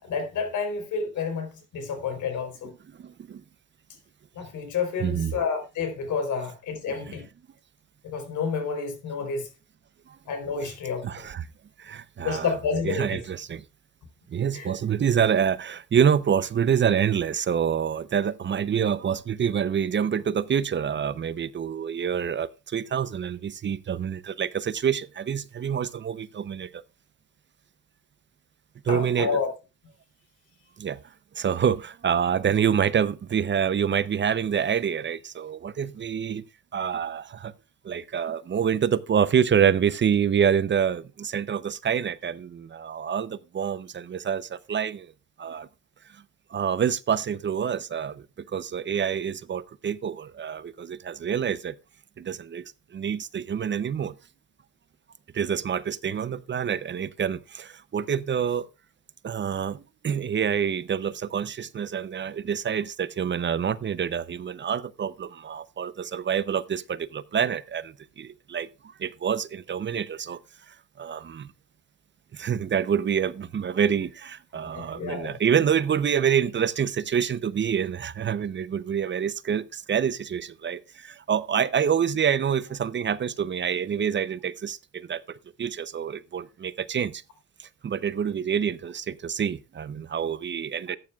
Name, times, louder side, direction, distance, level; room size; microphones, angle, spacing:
voice 1, 0.0-2.7 4.4-7.3 8.0-9.5 10.3-11.1 12.2-13.2 14.5-14.7 28.9-29.5 74.7-75.4, left 5 dB, 80° left, 3.7 m, -29 dB
voice 2, 3.0-3.4 5.0-5.3 6.9-7.2 10.1-10.2 10.6-10.8 11.0-11.5 11.8-13.6 14.3-26.8 28.8-29.4 30.8-31.0 31.4-36.4 36.7-37.5 37.8-45.1 45.4-45.7 46.5-48.2 48.5-51.7 52.2-52.6 52.9-54.1 55.3-58.7 59.2-70.4 71.0-71.5 72.3-87.2 87.8-91.0, right 8 dB, 40° right, 0.6 m, -27 dB
13.5 x 9.6 x 2.4 m
cardioid pair, 90°, 30 cm